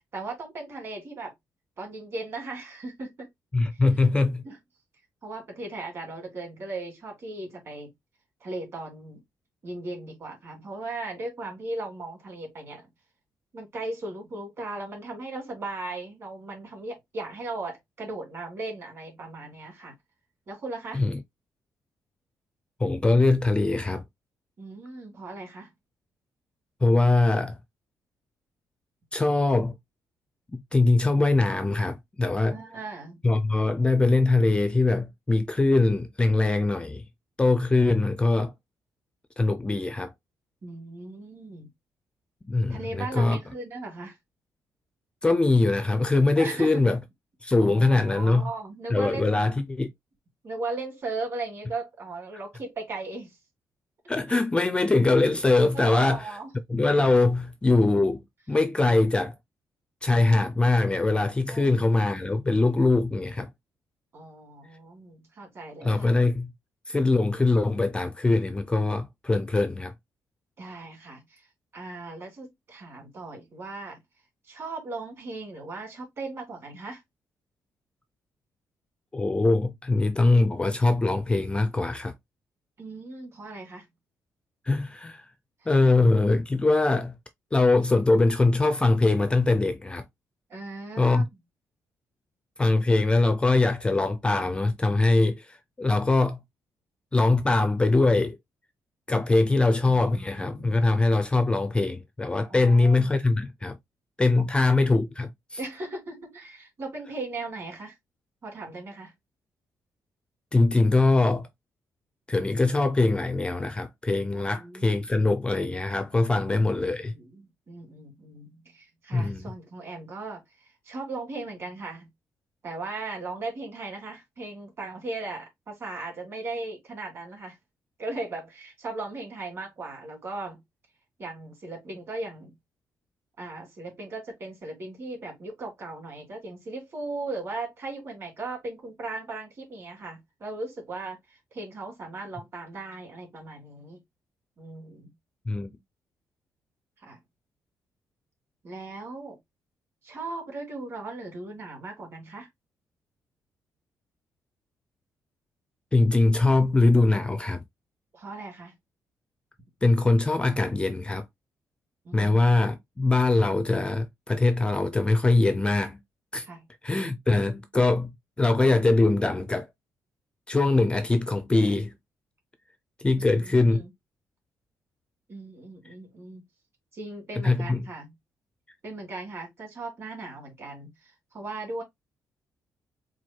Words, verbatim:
แต่ว่าต้องเป็นทะเลที่แบบตอนเย็น ๆ นะคะ เพราะว่าประเทศไทยอากาศร้อนเหลือเกิน ก็เลยชอบที่จะไปทะเลตอนเย็น ๆ ดีกว่าค่ะ เพราะว่าด้วยความที่เรามองทะเลไปเนี่ย มันไกลสุดลูกหูลูกตา แล้วมันทำให้เราสบาย เรา มันทำ ย อยากให้เราอะกระโดดน้ำเล่น อะไรประมาณเนี้ยค่ะ แล้วคุณล่ะคะ? อืม ผมก็เลือกทะเลครับ อืม เพราะอะไรคะ? เพราะว่า ชอบ จริง ๆ ชอบว่ายน้ำครับ แต่ว่าอา พอ พอได้ไปเล่นทะเลที่แบบมีคลื่นแรง ๆ หน่อย โต้คลื่นมันก็สนุกดีครับ อืม อืม ทะเลบ้านเรแล้วก็ ามีคลื่นด้วยเหรอคะ? ก็มีอยู่นะครับ ก็คือไม่ได้คลื่นแบบสูอ๋อ งขนาดนั้นเนาะ แตนึก่ว่าเล่น เวลาที่ นึกว่าเล่นเซิร์ฟ อะไรอย่างงี้ ก็ อ๋อ เราคิดไปไกลเอง ไม่ ไม่ถึงกับเล่นเซิร์ฟ แต่ว่า อ๋อ สมมุติว่า เราอยู่ไม่ไกลจากชายหาดมากเนี่ย เวลาที่คลื่นเขามาแล้วเป็นลูก ๆ อย่างเงี้ยครับ อ๋อ เข้าใจเลยคเราก่็ะ ได้ขึ้นลง ๆ ไปตามคลื่นเนี่ย มันก็เพลิน ๆ ครับ ได้ค่ะ อ่า แล้วจะถามต่ออีกว่า ชอบร้องเพลง หรือว่าชอบเต้นมากกว่ากันคะ? โอ้ อันนี้ต้องบอกว่า ชอบร้องเพลงมากกว่าครับ อืม เพราะอะไรคะ? เอ่อ คิดว่า เรา ส่วนตัวเป็นคนชอบฟังเพลงมาตั้งแต่เด็กอะครับ อก็ า ฟังเพลงแล้วเราก็อยากจะร้องตามเนาะ ทำให้เราก็ร้องตามไปด้วยกับเพลงที่เราชอบ อย่างเงี้ยครับ มันก็ทำให้เราชอบร้องเพลง แต่ว่าเอต๋้นนี่ไม่ค่อ อยถนัดครับ เต้นท่าไม่ถูกครับ แล้วเป็นเพลงแนวไหนอะคะ? พอถามได้ไหมคะ? จริง ๆ ก็ เดี๋ยวนี้ก็ชอบเพลงหลายแนวนะครับ เพลงรัก เพลงสนุก อะไรอย่างเงี้ยครับ ก็ฟังได้หมดเลย อืม ๆ ๆ คอื่ะ ส่วนม ของแอมก็ชอบร้องเพลงเหมือนกันค่ะ แต่ว่าร้องได้เพลงไทยนะคะ เพลงต่างประเทศอะ ภาษาอาจจะไม่ได้ขนาดนั้นน่ะค่ะ ก็เลยแบบชอบร้องเพลงไทยมากกว่า แล้วก็อย่างศิลปินก็อย่าง อ่า ศิลปินก็จะเป็นศิลปินที่แบบยุคเก่า ๆ หน่อย ก็อย่างซีรีส์ฟูหรือว่าถ้ายุคใหม่ ๆ ก็เป็นคุณปราง ปรางทิพย์ อย่างเงี้ยค่ะ เรารู้สึกว่า เพลงเขาสามารถร้องตามได้ อะไรประมาณนี้ อืม อืม ค่ะ แล้วชอบฤดูร้อนหรือฤดูหนาวมากกว่ากันคะ? จริง ๆ ชอบฤดูหนาวครับ เพราะอะไรคะ? เป็นคนชอบอากาศเย็นครับ อืแม้ว่าม บ้านเราจะ ประเทศท เราจะไม่ค่อยเย็นมาก ค่ะ แต่ก็ เราก็อยากจะดื่มด่ำกับช่วง หนึ่ง อาทิตย์ของปี ที่เกิดขึ้น อืม อืม ๆ ๆ ๆ จริง เป็นเหมือนกันค่ะ เป็นเหมือนกันค่ะ ก็ชอบหน้าหนาวเหมือนกัน เพราะว่าด้วย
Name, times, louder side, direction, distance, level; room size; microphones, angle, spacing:
voice 1, 0.1-1.3 1.8-3.3 4.4-4.6 5.2-7.9 8.4-9.2 9.6-12.9 13.5-19.9 20.5-21.0 24.6-25.7 32.5-33.2 40.6-41.7 42.7-44.2 46.4-46.9 47.6-49.3 50.4-53.4 55.7-56.5 61.5-61.9 64.1-66.3 70.6-71.5 71.7-74.0 74.4-77.0 82.8-83.9 85.6-85.9 90.5-91.3 99.5-100.8 102.5-103.1 105.6-108.0 108.4-109.1 114.3-114.9 116.3-122.1 122.6-127.6 128.0-130.6 131.2-132.6 133.4-144.0 144.6-145.1 147.0-147.2 148.6-149.4 150.0-152.5 158.1-158.7 162.0-162.4 166.4-166.7 173.2-173.9 175.3-176.4 176.9-178.1 178.8-181.8, right 2 dB, 40° right, 2.6 m, -37 dB
voice 2, 3.5-4.4 20.9-21.2 22.8-24.0 26.8-27.6 29.1-29.8 30.5-32.6 33.2-37.1 37.4-38.5 39.4-40.1 42.4-43.4 45.2-47.0 47.4-48.5 48.9-49.9 54.1-56.2 56.7-59.4 60.0-63.5 65.8-66.5 66.9-69.9 79.1-82.1 84.6-85.3 85.7-87.2 87.5-90.1 91.0-91.3 92.6-96.4 97.1-98.4 99.1-103.8 104.2-105.6 110.5-111.5 112.3-117.1 119.1-119.5 145.5-145.7 155.9-157.6 159.8-161.2 162.1-166.0 166.3-166.5 166.8-169.7 170.5-171.9 173.0-173.8 177.4-177.9, left 2 dB, 15° left, 0.4 m, -22 dB
4.4 x 2.2 x 4.4 m
cardioid pair, 135°, 6 cm